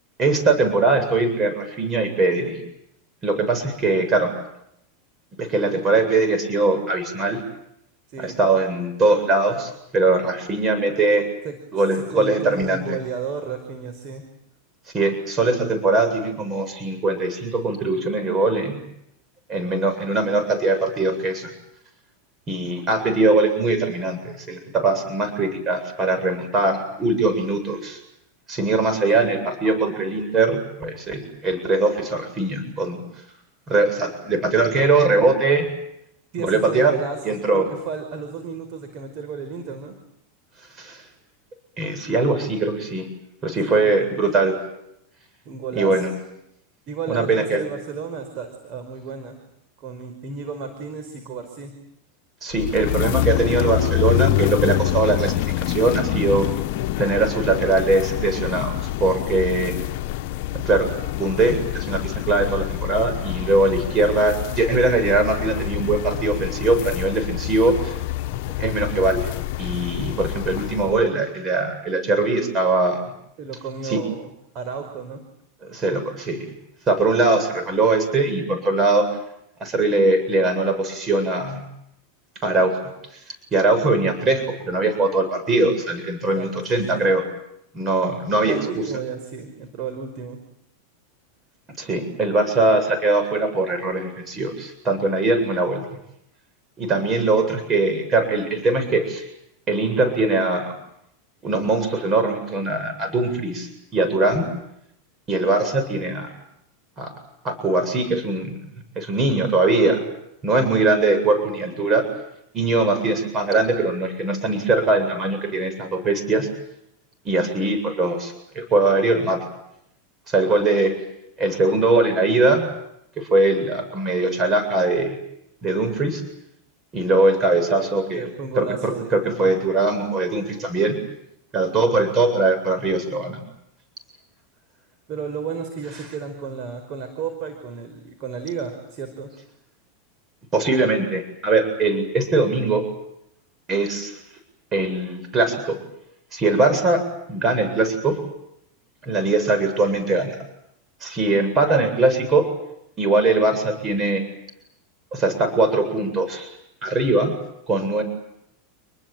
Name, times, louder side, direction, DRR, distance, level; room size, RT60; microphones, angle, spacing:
voice 1, 0.2-2.6 3.2-4.3 5.4-7.4 8.2-11.3 11.7-13.0 14.9-18.8 19.5-21.5 22.5-28.0 28.5-33.0 33.7-35.7 36.4-37.0 37.2-37.7 40.8-41.0 41.8-43.1 43.4-44.6 45.7-46.1 47.1-47.7 52.4-55.3 55.6-56.5 57.0-59.7 60.7-60.9 61.2-68.0 68.6-69.3 69.6-73.0 73.8-74.0 75.7-76.4 76.9-79.1 79.6-81.6 82.4-82.8 83.5-87.2 87.7-88.8 91.8-95.8 96.8-99.2 99.7-100.7 101.4-104.5 105.3-106.3 107.0-107.1 107.4-108.5 108.9-110.0 110.4-112.1 112.5-116.5 117.2-119.5 120.3-120.9 121.4-122.7 123.2-125.2 125.6-126.2 126.9-128.2 128.6-131.0 131.5-133.4 140.5-142.8 143.7-144.1 144.7-145.8 146.3-147.0 147.3-148.2 149.1-150.4 151.0-152.5 153.0-154.2 155.1-156.5 156.8-157.3 157.7-158.0, right 2 dB, 30° right, 7 dB, 7.9 m, -21 dB
voice 2, 11.9-14.2 29.1-29.4 36.3-39.9 43.6-44.2 45.4-46.0 46.9-49.3 49.8-51.7 63.9-64.0 73.4-74.3 74.5-75.2 86.3-86.5 86.9-87.1 88.4-90.4 128.1-129.5 135.1-139.3, right 6 dB, 50° right, 6 dB, 5.0 m, -32 dB
sound 1, 52.5-71.1, left 15 dB, 60° left, 1.2 m, -26 dB
29.5 x 21.0 x 9.3 m, 0.79 s
hypercardioid pair, 105°, 0 cm